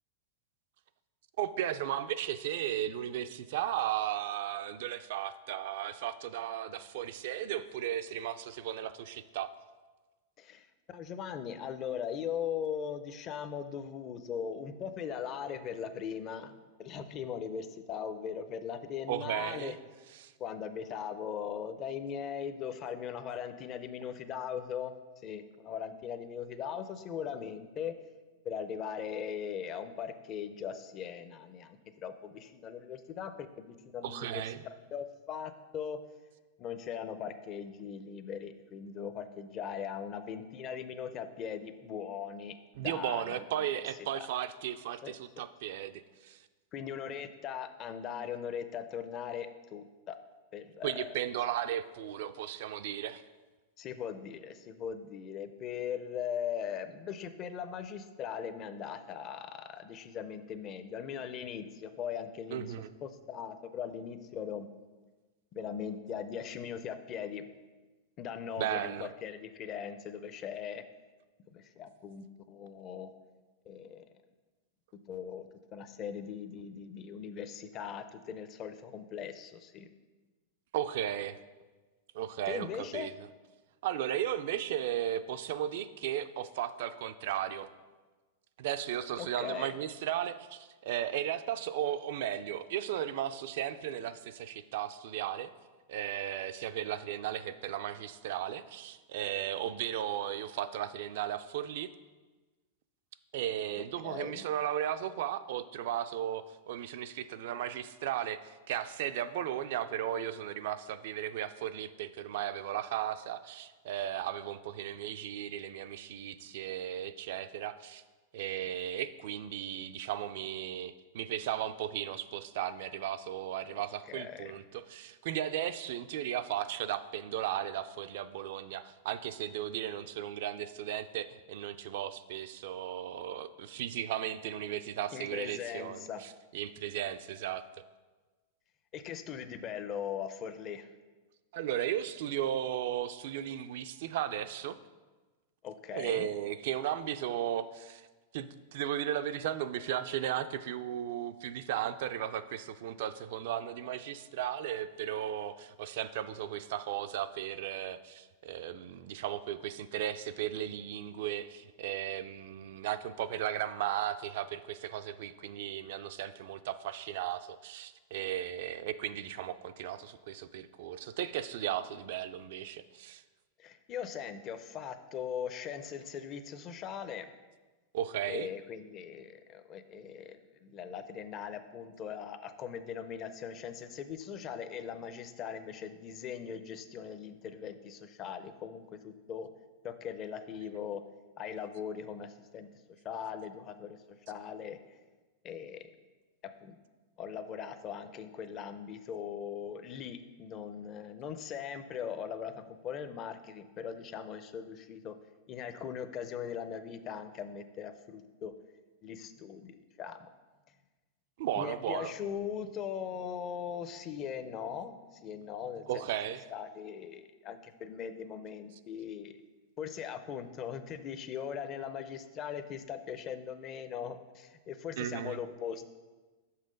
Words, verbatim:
Oh Pietro, ma invece se l'università dove l'hai fatta? Hai fatto da, da fuori sede oppure sei rimasto tipo nella tua città? Ciao Giovanni, allora io diciamo ho dovuto un po' pedalare per la prima, per la prima università, ovvero per la Ok. triennale, quando abitavo dai miei, devo farmi una quarantina di minuti d'auto, sì, una quarantina di minuti d'auto sicuramente, per arrivare a un parcheggio a Siena, neanche troppo vicino all'università, perché vicino Ok. all'università che ho fatto non c'erano parcheggi liberi, quindi dovevo parcheggiare a una ventina di minuti a piedi buoni Dio da- buono, e poi, e poi dall'università. farti, farti Eh tutto sì. a piedi. Quindi un'oretta andare, un'oretta a tornare, tutta per, Quindi eh, pendolare puro, possiamo dire. si può dire, si può dire. Per, eh, invece per la magistrale mi è andata decisamente meglio, almeno all'inizio, poi anche lì mi sono Mhm. spostato, però all'inizio ero veramente a dieci minuti a piedi da Novi, che è il Bello. quartiere di Firenze dove c'è dove c'è appunto eh, tutto- tutta una serie di, di- di- di università, tutte nel solito complesso, sì. Ok, Te ok, ho invece? capito. Allora, io invece possiamo dire che ho fatto al contrario. Adesso io sto Ok, studiando in magistrale eh, e in realtà, so- o, o meglio, io sono rimasto sempre nella stessa città a studiare, eh, sia per la triennale che per la magistrale, eh, ovvero io ho fatto la triennale a Forlì. E ok. dopo che mi sono laureato qua, ho trovato, o mi sono iscritto ad una magistrale che ha sede a Bologna, però io sono rimasto a vivere qui a Forlì perché ormai avevo la casa, eh, avevo un pochino i miei giri, le mie amicizie, eccetera. E, e quindi, diciamo, mi, mi pesava un pochino spostarmi, arrivato, arrivato a Ok, quel punto. Quindi adesso in teoria faccio da pendolare da Forlì a Bologna, anche se devo dire non sono un grande studente e non ci vado spesso fisicamente in università a in seguire lezioni, presenza. in presenza, esatto. E che studi di bello a Forlì? Allora, io studio, studio linguistica adesso, Ok, eh, che è un ambito che ti devo dire la verità non mi piace neanche più, più di tanto, arrivato a questo punto al secondo anno di magistrale, però ho sempre avuto questa cosa per, eh, ehm, diciamo, per questo interesse per le lingue, ehm, anche un po' per la grammatica, per queste cose qui, quindi mi hanno sempre molto affascinato e, e quindi diciamo ho continuato su questo percorso. Te che hai studiato di bello invece? io senti, ho fatto scienze del servizio sociale Ok, e quindi eh, eh, la, la triennale appunto ha, ha come denominazione scienze del servizio sociale e la magistrale invece è disegno e gestione degli interventi sociali, comunque tutto ciò che è relativo ai lavori come assistente sociale, educatore sociale e appunto ho lavorato anche in quell'ambito lì, non, non sempre, ho, ho lavorato anche un po' nel marketing, però diciamo che sono riuscito in alcune occasioni della mia vita anche a mettere a frutto gli studi, diciamo. Mi è buono, buono. piaciuto sì e no, sì e no, nel Ok. senso ci sono stati anche per me dei momenti, forse appunto te dici ora nella magistrale ti sta piacendo meno e forse siamo Mhm. l'opposto.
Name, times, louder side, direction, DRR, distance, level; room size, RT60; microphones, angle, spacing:
voice 1, 1.4-9.5 19.1-19.8 20.2-20.3 34.0-34.6 42.8-46.4 50.8-53.2 62.5-62.9 68.6-69.1 80.7-81.4 82.1-83.1 83.8-87.7 88.6-95.5 95.9-101.9 103.3-118.0 118.3-137.6 141.5-144.8 145.9-148.1 148.3-173.2 177.9-178.5 211.4-212.1 215.9-216.4 225.0-225.4, right 11 dB, 65° right, 12 dB, 0.4 m, -35 dB
voice 2, 10.4-19.8 20.4-24.9 25.2-27.9 28.4-34.4 34.9-36.0 36.6-43.4 43.7-43.8 44.1-44.3 45.0-45.4 46.7-50.2 50.5-51.1 53.8-62.7 63.0-64.7 65.5-67.4 68.2-70.8 71.5-73.1 73.7-74.0 75.1-79.9 82.5-83.1 89.2-89.7 104.0-104.5 123.7-123.8 124.1-124.5 135.1-136.2 138.9-140.9 145.6-146.3 173.6-177.3 178.3-189.5 189.8-191.0 191.4-192.7 193.0-194.8 195.4-195.9 196.6-196.7 197.2-205.2 205.5-208.5 209.0-210.3 211.6-216.0 216.5-219.3 219.8-225.9, left 8 dB, 30° left, 10 dB, 0.5 m, -40 dB
5.9 x 5.6 x 5.1 m, 1.3 s
supercardioid pair, 145°, 0 cm